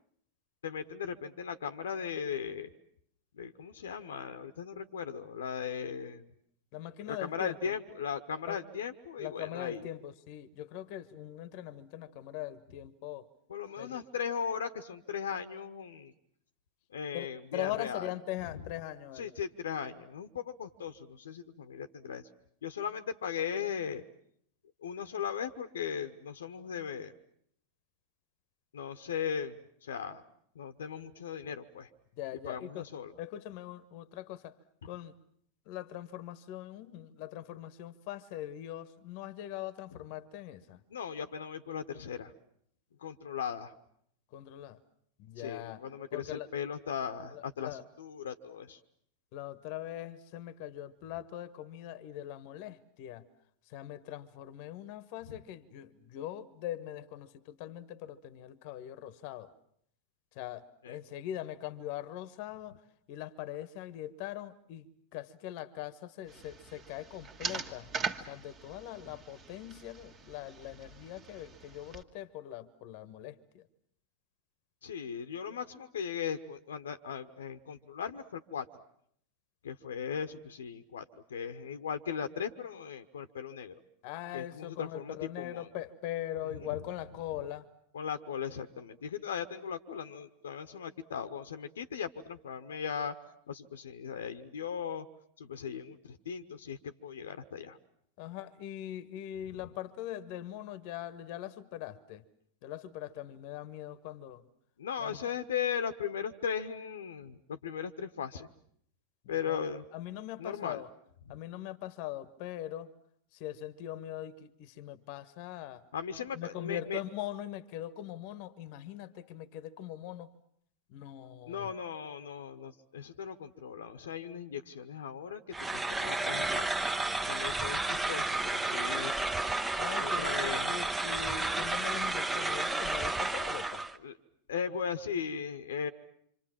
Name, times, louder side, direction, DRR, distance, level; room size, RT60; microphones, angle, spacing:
voice 1, 0.6-2.7 3.3-6.3 7.1-9.8 13.5-16.1 16.9-18.1 18.5-18.6 19.2-22.2 22.6-24.0 24.8-27.1 28.7-29.6 29.8-30.2 30.5-31.9 32.4-33.1 40.9-42.3 43.0-43.7 45.4-48.8 55.3-55.4 60.8-61.0 74.8-78.6 79.6-81.0 81.3-83.7 84.3-85.7 86.5-86.7 87.9-93.1 93.5-95.1 95.4-97.8 104.8-108.5 109.3-109.8 110.4-110.8 111.3-111.4 115.9-117.0 121.5-126.7 127.3-129.1 130.0-130.8 134.0-134.1 134.5-135.9, left 7 dB, 65° left, 9 dB, 1.2 m, -37 dB
voice 2, 6.7-7.8 8.5-8.6 9.2-13.3 13.8-14.0 17.1-19.3 32.1-32.8 33.2-34.6 34.8-35.1 35.7-40.8 44.3-44.8 45.2-45.8 46.1-46.5 47.3-47.8 49.3-53.3 53.7-59.5 60.3-62.8 63.1-67.9 68.3-73.7 84.0-87.7 98.2-102.2 102.6-104.4 105.0-105.2 109.2-109.6 109.9-110.9 111.3-112.9 113.3-115.9 116.3-120.3 120.9-121.7 129.8-133.8, left 12 dB, 45° left, 17 dB, 1.3 m, -41 dB
sound 1, 66.3-72.0, right 4 dB, 30° right, 1.9 m, -42 dB
sound 2, 125.5-134.0, right 2 dB, 10° right, 1.1 m, -32 dB
26.5 x 26.5 x 7.5 m, 0.69 s
figure-of-eight pair, 90°, 0 cm